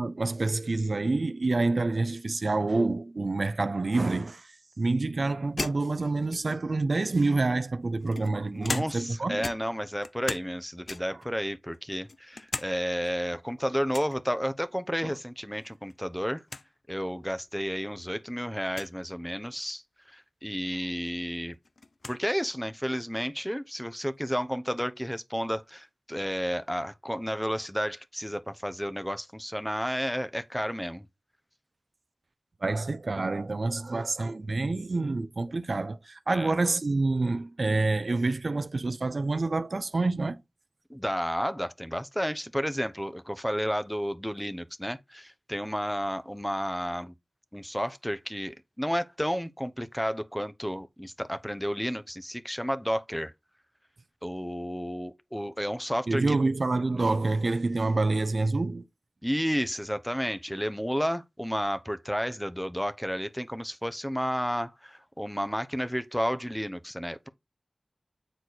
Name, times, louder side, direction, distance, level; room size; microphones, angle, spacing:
voice 1, 0.0-9.5 15.0-15.1 32.6-40.4 56.1-58.8, right 3 dB, 70° right, 0.6 m, -27 dB
sound 1, 5.6-6.7 7.5-9.2 9.4-10.5 10.9-11.3 11.7-12.7 13.0-13.1 13.9-14.2 15.6-15.9 16.2-16.3 16.5-16.7 17.5-17.6 18.7-18.9 20.6-20.7 21.0-22.2, left 3 dB, 70° left, 0.4 m, -37 dB
voice 2, 8.5-16.4 16.9-19.8 20.1-21.5 22.1-31.0 36.3-36.5 40.9-47.1 47.5-53.3 54.2-56.4 59.2-67.3, equal, 5° left, 0.9 m, -31 dB
8.0 x 4.4 x 4.1 m
wide cardioid pair, 55°, 0 cm